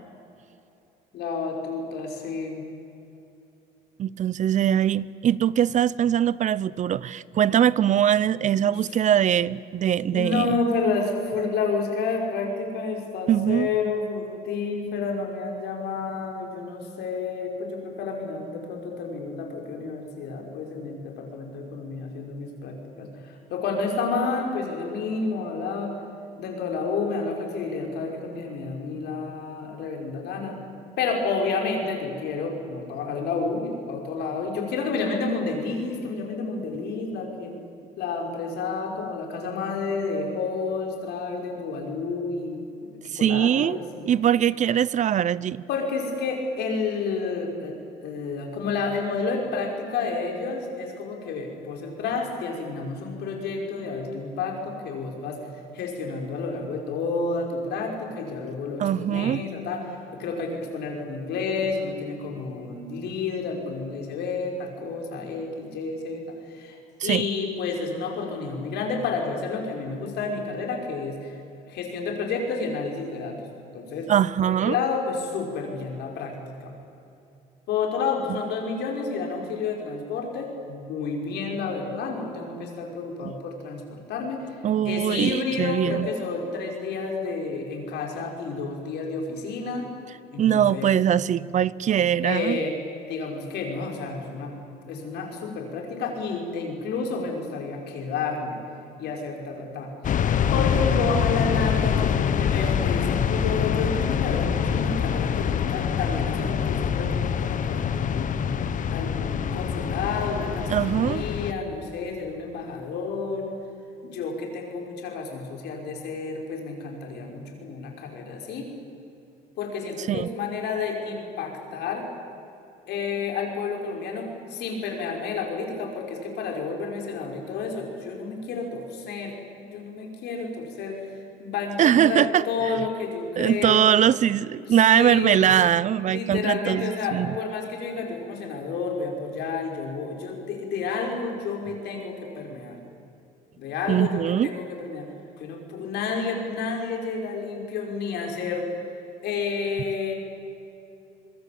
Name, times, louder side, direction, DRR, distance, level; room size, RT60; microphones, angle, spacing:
voice 1, 1.1-2.6 8.1-8.8 10.1-25.9 26.4-30.7 31.0-37.5 38.0-44.1 45.7-47.7 48.0-55.4 55.7-59.9 60.2-66.2 66.5-66.8 67.0-71.3 71.7-73.4 73.7-74.1 74.4-76.4 76.6-76.7 77.7-84.4 84.9-89.9 90.3-90.9 92.2-92.7 93.0-94.5 94.8-98.6 99.0-99.9 100.5-113.5 114.0-118.7 119.6-122.1 122.9-129.4 129.7-131.0 131.4-133.8 134.6-135.4 136.0-142.8 143.6-145.1 145.4-148.7 149.2-150.1, left 4 dB, 75° left, 2 dB, 5.6 m, -30 dB
voice 2, 4.0-10.6 13.3-13.7 43.1-43.8 44.1-45.6 58.8-59.4 67.0-67.2 74.1-74.8 78.3-78.4 84.6-86.1 90.4-92.6 110.7-111.2 120.1-120.3 131.8-132.7 133.4-137.3 143.9-144.5, right 10 dB, 45° right, 20 dB, 0.6 m, -22 dB
sound 1, 100.0-111.5, left 7 dB, 50° left, 1.4 m, -25 dB
25.5 x 22.0 x 8.7 m, 2.8 s
cardioid pair, 110°, 17 cm